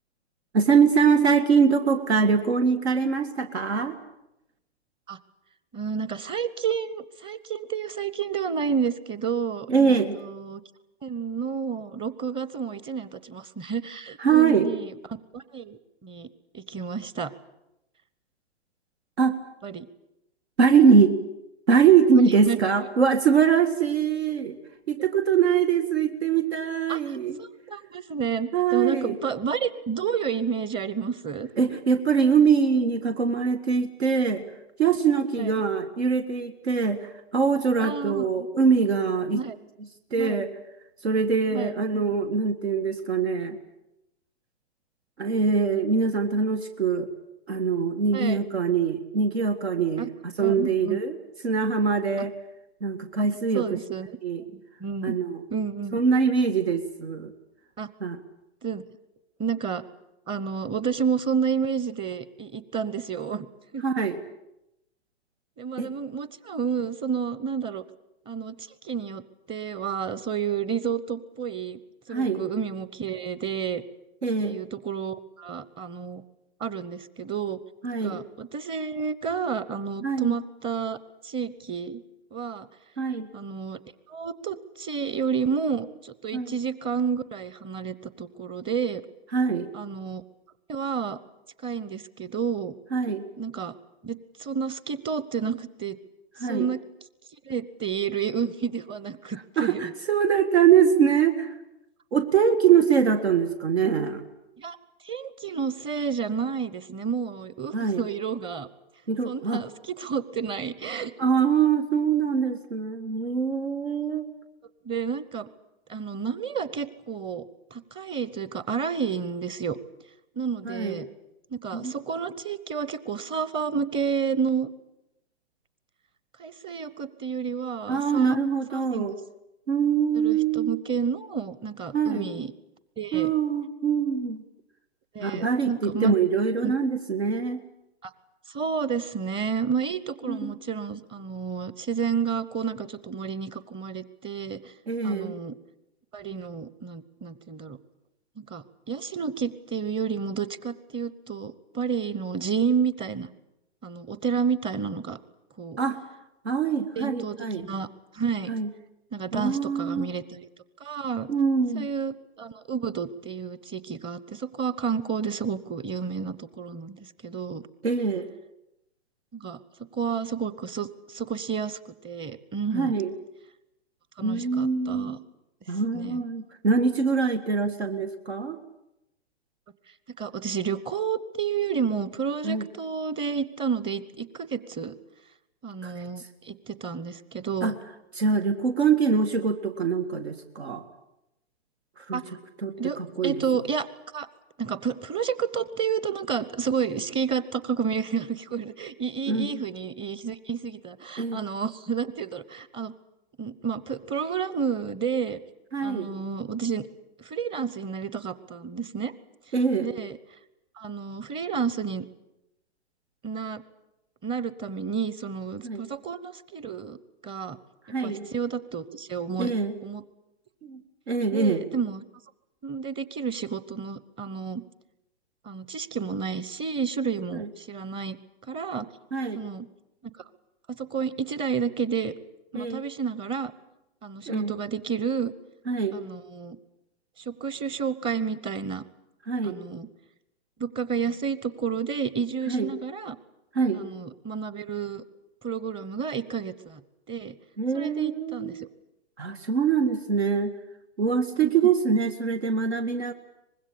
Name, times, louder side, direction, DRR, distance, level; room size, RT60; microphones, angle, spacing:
voice 1, 0.5-3.9 9.7-10.2 14.2-14.7 19.2-19.4 20.6-21.2 21.7-24.6 24.9-27.4 28.5-29.2 31.6-34.4 34.8-39.4 40.1-40.5 41.0-43.6 45.2-47.1 47.5-51.2 51.4-52.3 52.8-53.8 54.2-54.4 55.0-55.4 55.9-57.3 58.0-58.2 63.8-64.2 65.8-65.9 72.1-72.5 74.2-74.6 77.8-78.2 80.0-80.3 83.0-83.3 86.3-86.5 89.3-89.7 92.9-93.2 96.4-96.7 99.6-101.5 102.1-104.2 107.7-108.0 109.1-109.6 111.2-114.3 120.7-121.0 121.7-121.9 127.9-129.1 129.7-130.8 131.9-132.3 133.1-134.4 135.2-137.6 140.3-140.5 144.9-145.4 155.8-156.0 156.5-157.6 158.5-158.7 159.3-160.1 161.3-161.9 167.8-168.3 172.7-173.1 174.2-175.2 175.7-178.6 182.4-182.7 185.8-186.0 187.6-187.7 188.2-190.8 192.1-192.2 192.6-193.3 199.3-199.5 201.2-201.4 205.7-206.1 209.5-209.9 215.6-215.8 217.9-218.3 219.4-219.7 220.6-220.8 221.1-221.6 227.4-227.5 229.1-229.4 232.5-232.8 234.3-234.5 235.7-236.0 239.3-239.6 242.5-242.7 243.6-243.9 247.6-248.5 249.2-250.5 251.0-253.1, right 6 dB, 75° right, 8 dB, 1.9 m, -23 dB
voice 2, 5.7-10.6 11.0-14.9 15.3-16.3 16.5-17.3 19.6-19.9 22.5-22.7 26.9-31.5 35.4-35.5 37.8-38.5 39.3-39.6 40.2-40.4 41.5-41.8 48.1-48.5 50.0-50.1 50.4-51.0 52.2-52.3 53.2-53.3 53.5-54.2 54.5-55.1 55.5-56.0 57.8-57.9 58.6-58.8 59.4-59.8 60.3-63.5 63.7-63.8 65.6-67.8 68.3-69.2 69.5-71.8 72.1-73.8 74.4-76.2 76.6-77.6 78.0-81.0 81.2-82.0 82.3-82.7 83.3-83.8 84.1-89.0 89.7-90.2 90.7-91.2 91.6-92.7 93.4-93.7 94.0-96.0 96.4-96.8 97.4-99.9 104.6-104.8 105.0-108.7 109.2-111.1 114.8-115.5 115.9-117.4 117.7-119.8 120.4-121.1 121.5-124.7 126.4-128.4 128.7-129.1 130.1-132.5 133.0-133.3 135.1-136.1 136.6-136.7 138.0-138.1 138.5-144.7 145.0-145.5 146.1-147.8 148.4-153.3 153.8-155.2 155.6-155.8 156.9-157.9 158.1-158.5 159.1-160.5 160.8-161.3 161.7-167.6 169.3-169.6 169.9-172.9 174.2-175.2 175.7-176.2 180.2-184.9 185.6-187.8 192.1-192.4 192.8-193.0 193.2-193.9 194.1-194.3 194.6-202.9 203.4-205.4 205.8-206.9 207.2-209.1 209.8-210.2 210.8-212.0 213.2-213.6 214.2-217.0 217.2-217.6 217.9-219.5 219.8-220.0 221.3-222.1 222.6-224.6 225.4-228.2 228.5-228.9 229.3-229.7 230.7-232.1 232.5-233.5 234.0-235.3 235.9-236.6 237.2-238.8 239.4-239.9 240.6-243.2 243.7-245.0 245.4-246.8 247.1-247.4 247.7-248.7 251.4-251.6, right 6 dB, 15° right, 16 dB, 0.9 m, -30 dB
24.5 x 21.0 x 8.6 m, 0.87 s
hypercardioid pair, 130°, 33 cm